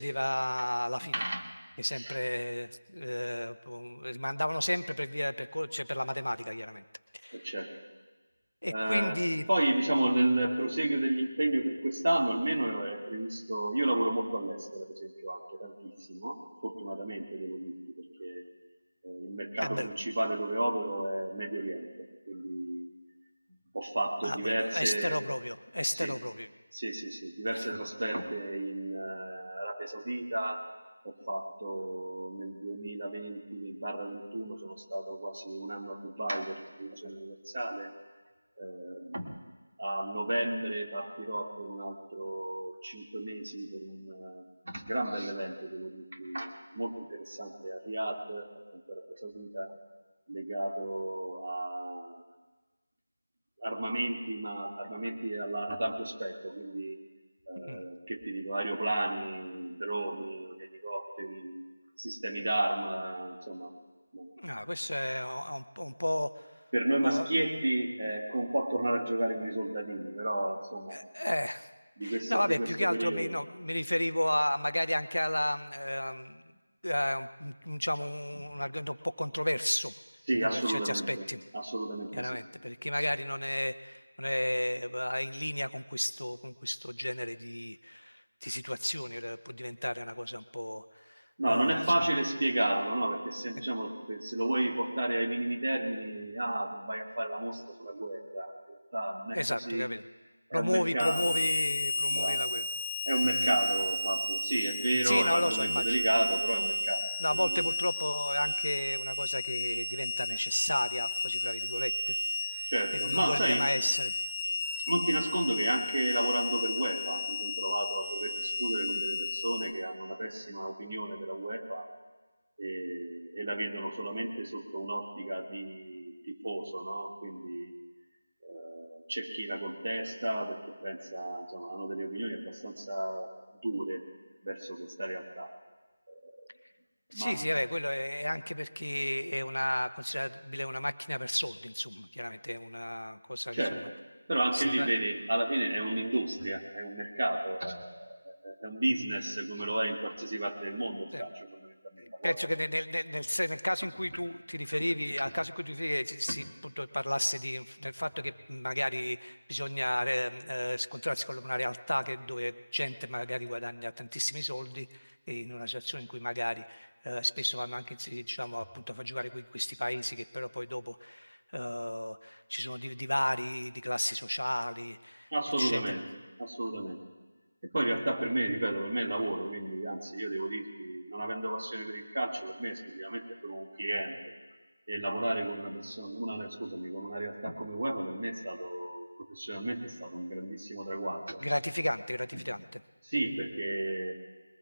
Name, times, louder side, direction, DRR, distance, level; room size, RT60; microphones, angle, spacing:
voice 1, 0.0-1.1 1.8-6.8 7.2-7.5 8.6-9.4 19.6-19.9 24.2-26.5 27.5-27.7 39.2-39.3 57.6-57.8 64.4-66.4 67.0-67.3 70.9-71.7 72.0-76.4 76.8-79.9 80.7-81.4 82.1-91.2 91.5-91.8 99.3-100.0 100.5-102.6 105.0-106.0 107.2-112.7 113.1-114.1 137.1-143.6 144.5-144.9 151.1-151.3 152.0-156.4 156.8-175.3 175.6-176.0 191.4-192.8, left 1 dB, 85° left, 12 dB, 0.7 m, -33 dB
voice 2, 7.3-7.7 8.7-9.2 9.5-18.5 19.0-22.9 23.7-25.2 25.9-26.2 26.7-30.6 31.0-37.9 38.6-39.4 39.8-49.7 50.3-52.2 53.6-57.0 57.5-61.6 62.0-63.7 64.1-64.4 66.7-71.0 72.0-73.3 80.3-81.3 81.5-82.4 91.4-99.9 100.5-101.4 102.1-102.4 103.0-107.7 112.7-113.7 114.9-121.8 122.6-127.7 128.4-133.3 133.6-134.1 134.4-135.5 136.1-136.5 137.1-137.5 143.5-143.9 144.3-152.4 156.3-156.4 175.3-176.0 176.4-177.0 177.6-184.4 184.9-191.4 193.0-194.1, right 1 dB, 45° right, 0 dB, 2.1 m, -33 dB
Harmonica, 101.0-119.7, left 2 dB, 10° left, 0.9 m, -33 dB
22.0 x 18.5 x 2.4 m, 1.2 s
figure-of-eight pair, 170°, 0 cm